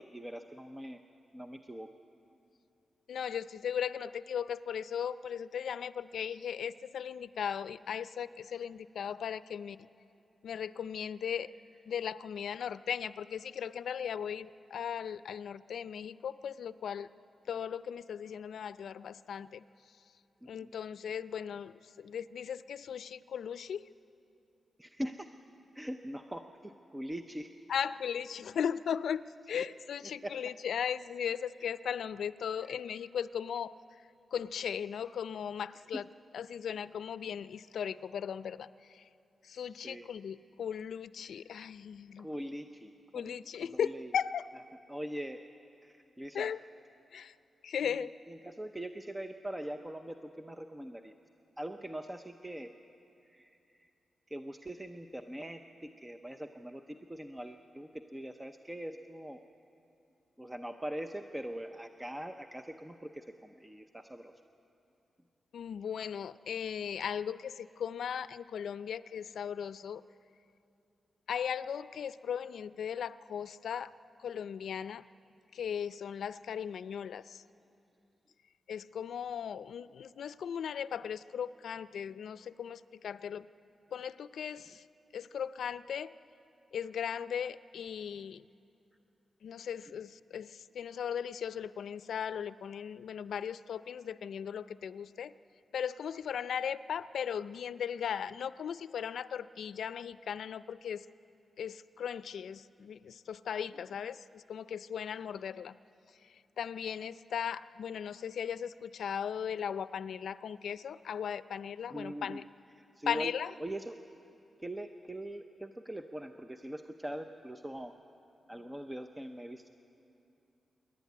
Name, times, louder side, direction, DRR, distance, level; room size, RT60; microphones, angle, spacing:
voice 1, 0.1-1.0 1.3-1.9 20.4-20.7 24.8-25.3 25.7-27.5 29.5-29.7 30.2-30.4 32.6-32.8 35.9-36.0 39.7-40.1 41.2-41.4 42.2-43.3 43.6-44.1 44.9-45.4 45.8-46.5 47.8-51.1 51.6-52.7 53.2-53.9 54.3-59.4 60.4-64.3 111.9-112.4 112.8-113.3 113.6-113.9 114.6-117.9 118.5-119.7, right 1 dB, 10° right, 6 dB, 0.5 m, -42 dB
voice 2, 3.1-9.9 10.4-11.5 11.9-17.1 17.5-19.6 20.5-23.9 27.7-29.2 29.5-33.7 34.3-36.1 36.3-39.0 39.4-42.3 43.1-44.5 46.3-46.6 47.1-47.3 47.6-48.1 65.5-70.0 71.3-73.9 74.2-75.0 75.5-77.4 78.7-83.5 83.9-84.8 85.1-86.1 86.7-88.4 89.4-95.3 95.7-101.1 101.6-105.8 106.2-112.4 113.1-113.5, left 8 dB, 85° left, 15 dB, 0.4 m, -37 dB
26.0 x 11.5 x 9.3 m, 2.6 s
wide cardioid pair, 165°, 0 cm